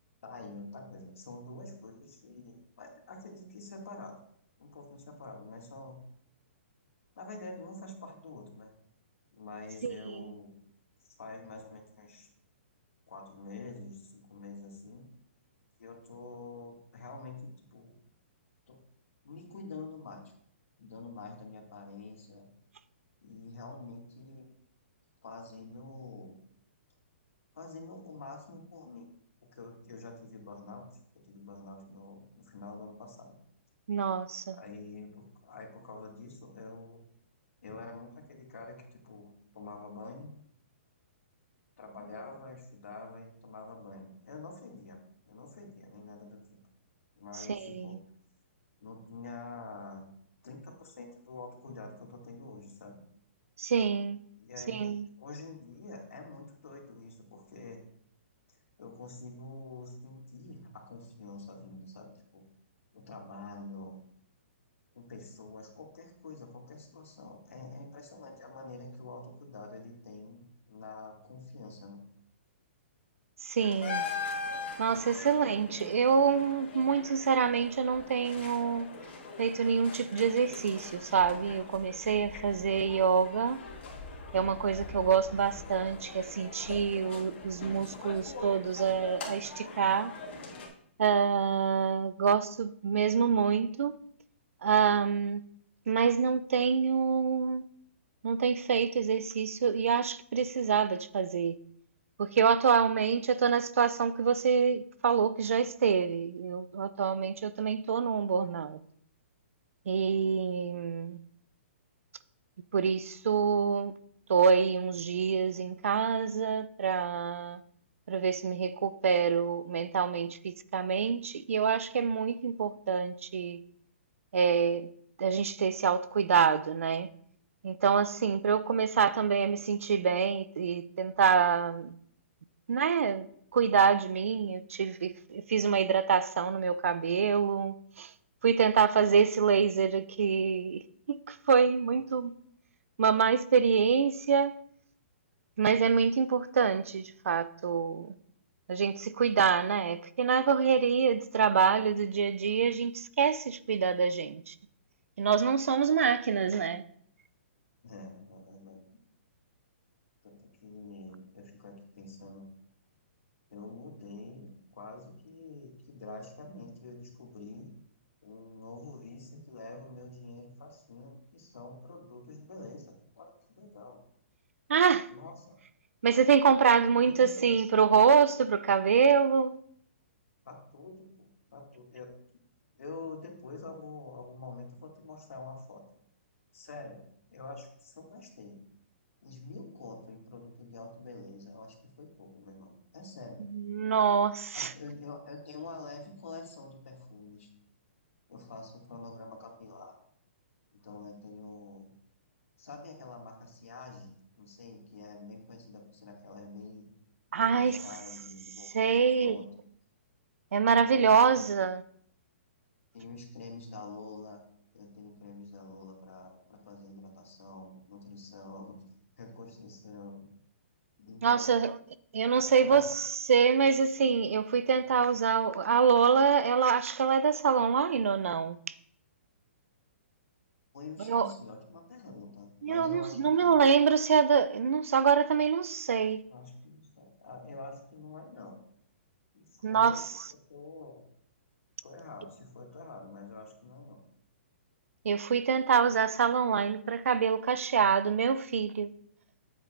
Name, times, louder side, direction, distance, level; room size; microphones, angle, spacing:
voice 1, 0.2-4.2 4.6-6.0 7.2-8.7 9.3-10.5 11.0-12.3 13.1-15.1 15.8-17.9 18.7-18.8 19.2-20.2 20.8-22.5 23.2-24.5 25.2-26.3 27.5-29.1 29.4-30.8 31.1-33.4 34.5-37.0 37.6-40.3 41.8-45.0 45.3-46.4 47.2-48.0 48.8-50.0 50.4-53.0 54.4-57.8 58.8-62.4 62.9-64.0 64.9-72.0 157.8-158.8 160.2-162.5 163.5-167.7 168.2-174.0 175.1-175.5 177.0-177.5 180.4-182.1 182.7-185.8 186.5-187.0 187.3-188.6 189.2-193.4 194.5-197.5 198.3-199.9 200.7-201.9 202.6-206.9 207.3-209.4 210.7-211.4 212.9-214.4 214.7-218.8 219.2-220.3 221.0-221.5 222.4-222.9 230.7-233.7 236.3-238.6 239.3-240.0 240.3-241.1 241.8-244.0, left 3 dB, 85° left, 2.3 m, -46 dB
voice 2, 9.8-10.3 33.9-34.6 47.5-48.0 53.6-54.2 54.7-55.1 73.4-74.0 74.8-78.9 79.4-83.6 84.3-90.1 91.0-94.0 94.6-95.4 95.9-97.6 98.2-101.6 102.2-108.8 109.9-111.2 112.7-113.9 114.3-117.6 118.1-123.6 124.3-124.9 125.2-127.1 127.6-131.9 132.7-133.3 133.5-138.1 138.4-140.8 141.1-142.3 143.0-144.6 145.6-148.1 148.7-154.5 155.2-156.8 174.7-175.1 176.0-179.6 193.5-194.7 207.3-207.8 208.7-209.4 210.5-211.8 221.2-221.7 222.1-228.6 231.0-231.3 232.6-236.2 239.6-240.0 245.0-248.9, right 6 dB, 90° right, 0.5 m, -26 dB
sound 1, 73.6-90.7, left 4 dB, 55° left, 2.3 m, -42 dB
8.9 x 8.2 x 2.6 m
hypercardioid pair, 170°, 7 cm